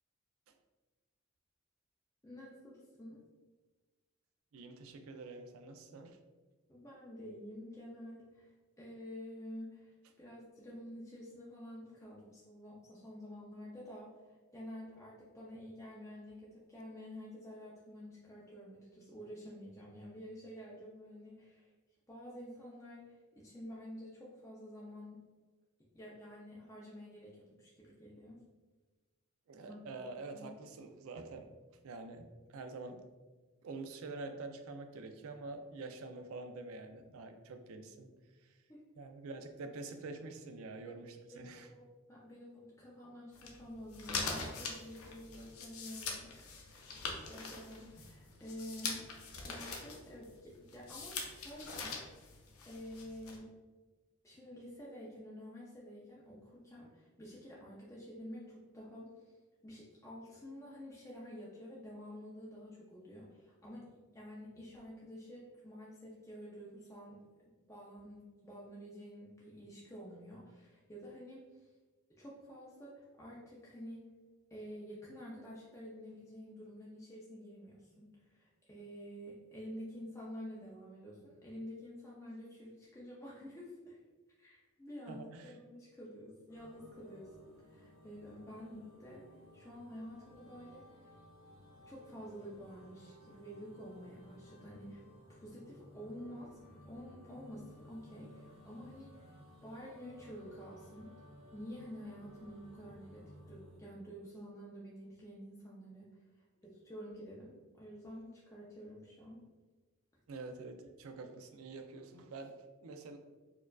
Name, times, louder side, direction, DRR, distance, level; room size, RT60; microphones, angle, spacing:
voice 1, 2.2-3.2 6.7-21.7 22.1-25.2 25.9-28.4 29.6-30.5 38.7-38.8 41.3-49.1 49.4-52.0 52.6-53.5 54.2-59.4 59.6-67.2 67.7-71.7 72.1-74.1 74.5-84.0 84.4-91.1 91.9-95.0 95.3-96.6 96.9-99.3 99.6-101.1 101.5-106.2 106.6-109.5, equal, 15° left, -6 dB, 0.4 m, -49 dB
voice 2, 4.5-6.2 29.5-31.5 31.8-33.0 33.6-38.1 38.4-38.5 39.0-41.7 85.1-85.5 110.3-113.2, right 3 dB, 75° right, 7 dB, 0.4 m, -47 dB
sound 1, 43.3-53.4, left 4 dB, 85° left, 0.6 m, -43 dB
sound 2, 86.5-103.8, equal, 5° right, 0.9 m, -57 dB
4.5 x 2.3 x 2.2 m, 1.3 s
head